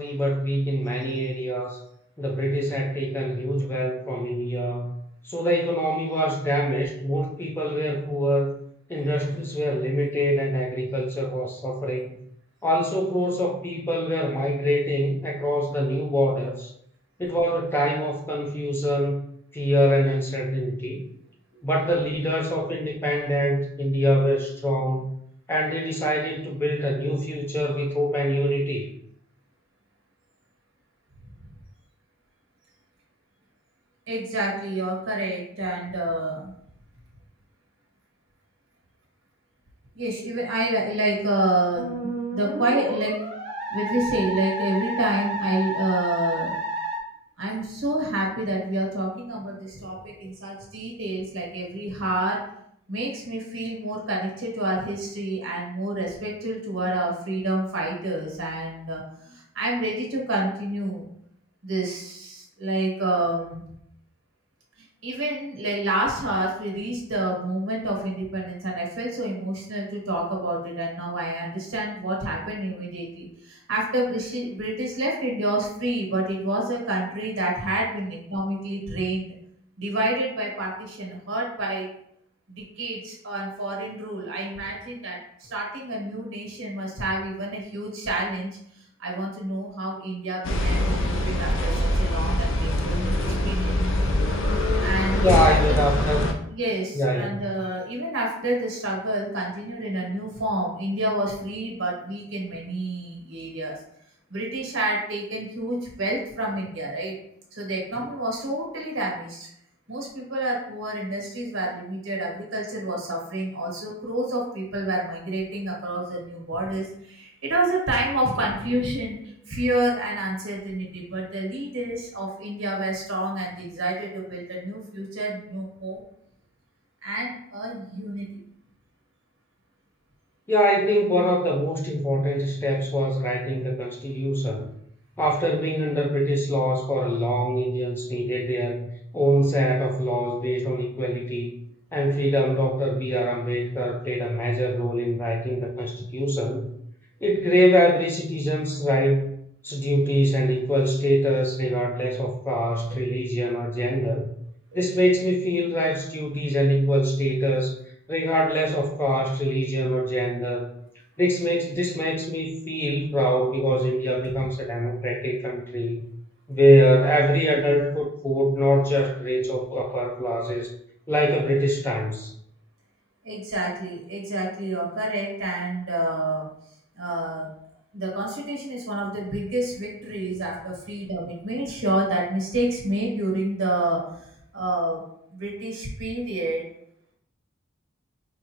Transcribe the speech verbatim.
but weak in many areas. The British had taken huge wealth from India, so the economy was damaged. Most people were poor, industries were limited, and agriculture was suffering. Also, crores of people were migrating across the new borders. It was a time of confusion, fear, and uncertainty. But the leaders of independent India were strong and they decided to build a new future with hope and unity. Exactly, you're correct. And uh, yes, even I li- like uh, the quite like what we say like every time I uh, I'm so happy that we are talking about this topic in such details. Like every hour makes me feel more connected to our history and more respectful toward our freedom fighters. And uh, I'm ready to continue this. Like um, even like last hours, we reached the moment of independence, and I felt so emotional to talk about it. And now I understand what happened immediately after British British left. India was free, but it was a country that had been economically drained, divided by partition, hurt by decades on foreign rule. I imagine that starting a new nation must have even a huge challenge. I want to know how India began to rebuild after such a long and painful experience. And Yeah, I mean, after, yes, yeah, yeah. and uh, even after the struggle continued in a new form, India was freed but weak in many areas. British had taken huge wealth from India, right? So the economy was totally damaged. Most people are poor, industries were limited, agriculture was suffering. Also, crores of people were migrating across the new borders. It was a time of confusion, fear, and uncertainty. But the leaders of India were strong and they decided to build a new future, new hope, and a unity. Yeah, I think one of the most important steps was writing the constitution. After being under British laws for a long, Indians needed their own set of laws based on equality and freedom. Doctor B R. Ambedkar played a major role in writing the constitution. It gave every citizen's rights, duties, and equal status regardless of caste, religion, or gender. This makes me feel rights, duties, and equal status regardless of caste, religion, or gender. This makes this makes me feel proud because India becomes a democratic country where every adult could vote, not just rich or upper classes like a British times. Exactly, exactly. You're correct. And uh, uh, the Constitution is one of the biggest victories after freedom. It made sure that mistakes made during the uh, British period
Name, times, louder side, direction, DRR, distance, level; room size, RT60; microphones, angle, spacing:
voice 1, 0.0-1.8 2.2-4.9 5.3-8.5 8.9-12.2 12.6-16.7 17.2-19.2 19.5-21.0 21.6-25.1 25.5-28.9 95.1-96.3 96.9-97.4 130.5-134.7 135.2-138.9 139.1-141.5 141.9-146.7 147.2-149.3 149.6-154.3 154.7-157.7 158.1-160.7 161.2-166.0 166.5-170.7 171.1-172.3, equal, 10° left, -1 dB, 0.4 m, -24 dB
voice 2, 34.1-36.5 39.9-43.1 43.7-46.5 47.4-52.4 52.9-61.1 61.6-63.6 65.0-79.3 79.8-81.9 82.5-88.6 89.0-93.8 94.8-95.8 96.5-103.8 104.3-107.2 107.5-109.5 109.9-126.0 127.0-128.4 152.9-153.0 154.7-154.8 173.2-176.5 177.0-177.5 177.9-184.0 184.5-185.0 185.3-186.6, right 1 dB, 70° right, -1 dB, 1.2 m, -28 dB
Musical instrument, 41.7-47.0, right 1 dB, 30° right, 0.8 m, -30 dB
sound 1, 90.4-96.3, left 1 dB, 70° left, 0.5 m, -23 dB
4.9 x 2.4 x 2.9 m, 0.71 s
head